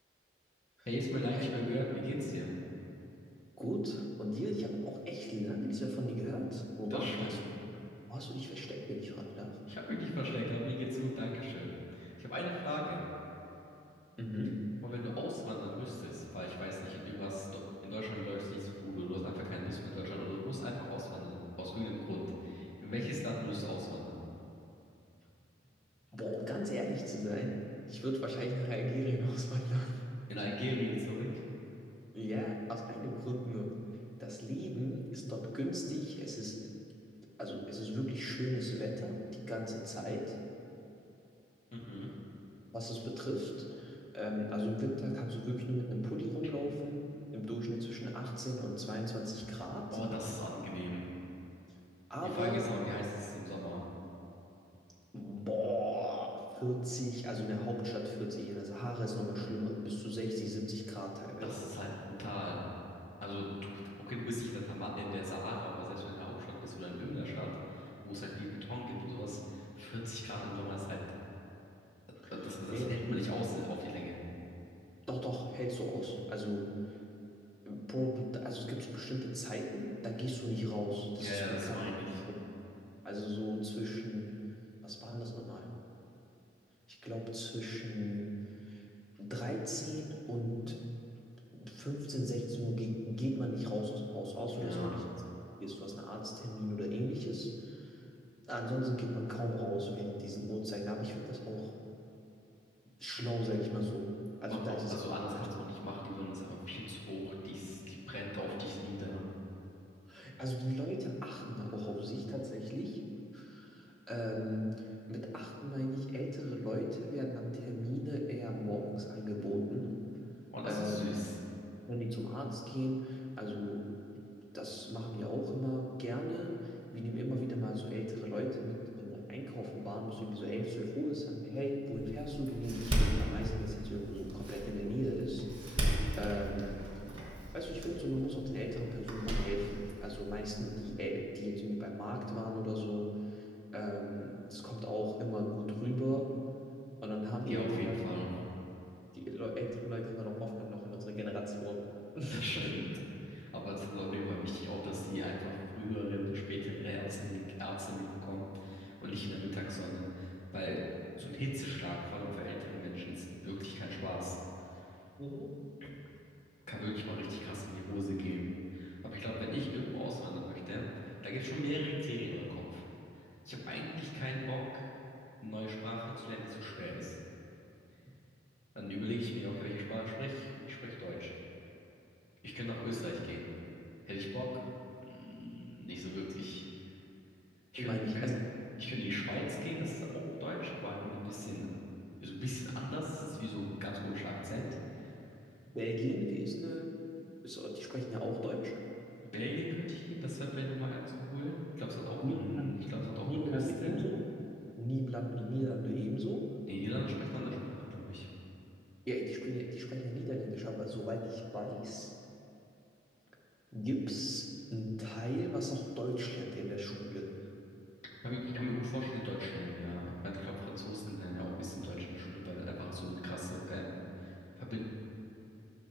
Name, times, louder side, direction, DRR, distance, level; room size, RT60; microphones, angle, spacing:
voice 1, 0.9-2.5 6.9-7.4 9.7-13.0 14.8-24.2 30.3-31.4 41.7-42.1 49.9-51.1 52.2-53.9 61.4-61.9 62.2-62.6 63.2-63.7 64.1-71.0 72.3-74.2 81.2-82.2 94.5-94.9 104.5-109.2 120.5-121.3 147.5-148.3 152.3-152.8 153.2-160.8 161.2-164.4 164.6-164.9 165.8-165.9 166.7-168.5 168.7-172.8 173.1-174.8 175.4-177.2 178.7-181.3 182.4-183.5 184.1-184.6 185.0-186.7 187.7-188.3 188.8-191.7 192.2-195.1 199.2-204.0 206.7-208.3 218.2-224.8, left 1 dB, 40° left, -4 dB, 1.4 m, -39 dB
voice 2, 3.6-7.4 8.1-9.5 14.2-14.6 26.1-27.6 27.9-30.0 32.1-33.7 34.2-36.5 37.4-40.4 42.7-50.0 52.1-52.6 55.1-61.6 72.2-72.3 72.7-73.2 75.1-76.7 77.7-81.8 83.0-84.3 84.8-85.7 87.0-88.3 88.7-88.8 89.2-90.7 91.5-95.0 95.6-98.0 98.5-101.7 103.0-104.1 104.4-105.0 110.1-113.0 113.3-114.7 115.1-120.0 120.6-121.1 121.9-123.8 124.5-135.9 136.1-136.8 137.5-143.5 143.7-146.3 147.0-148.0 149.1-151.8 152.1-152.7 165.2-165.5 187.8-188.4 195.7-196.9 197.4-198.8 202.2-202.9 203.3-204.2 204.8-206.5 209.1-212.1 213.7-214.4 214.7-217.3, equal, ahead, -4 dB, 1.0 m, -38 dB
Door, 131.9-140.9, equal, 30° right, 1.2 m, -37 dB
11.5 x 6.5 x 3.0 m, 2.8 s
head